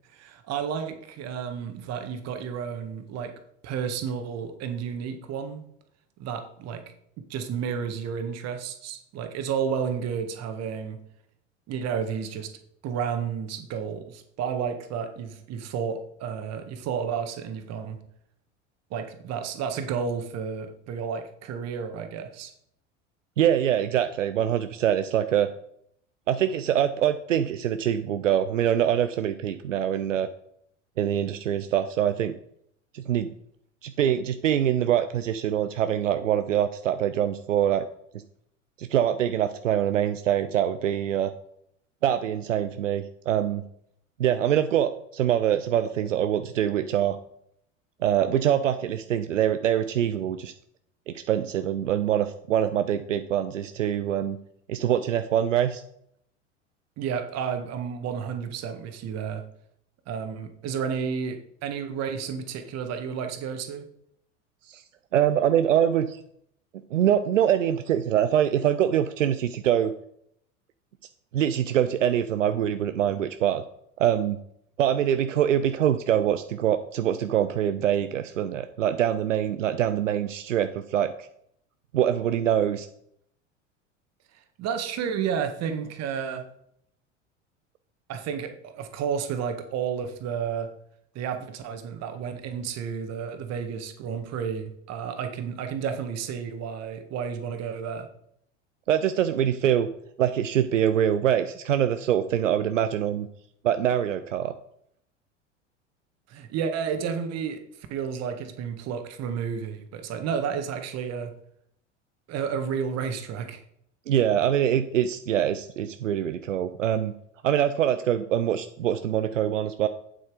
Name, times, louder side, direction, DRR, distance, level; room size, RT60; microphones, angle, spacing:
voice 1, 0.1-3.3 3.6-5.6 6.2-6.8 7.2-11.0 11.7-12.5 12.8-18.0 18.9-22.5 57.0-59.4 60.1-63.8 84.6-86.5 88.1-90.7 91.1-98.1 106.3-111.3 112.3-113.6, right 7 dB, 45° right, 7 dB, 1.7 m, -31 dB
voice 2, 23.4-25.5 26.3-30.3 31.0-32.3 32.9-33.3 33.8-37.9 38.8-41.3 42.0-43.6 44.2-47.2 48.0-50.5 51.1-54.4 54.7-55.8 64.7-64.8 65.1-66.2 66.9-69.9 71.3-73.6 74.0-74.4 74.8-81.3 81.9-82.9 98.9-99.9 100.2-103.3 103.6-104.5 114.1-117.1 117.4-119.9, right 10 dB, 75° right, 10 dB, 0.6 m, -24 dB
8.7 x 7.6 x 5.0 m, 0.71 s
figure-of-eight pair, 75°, 37 cm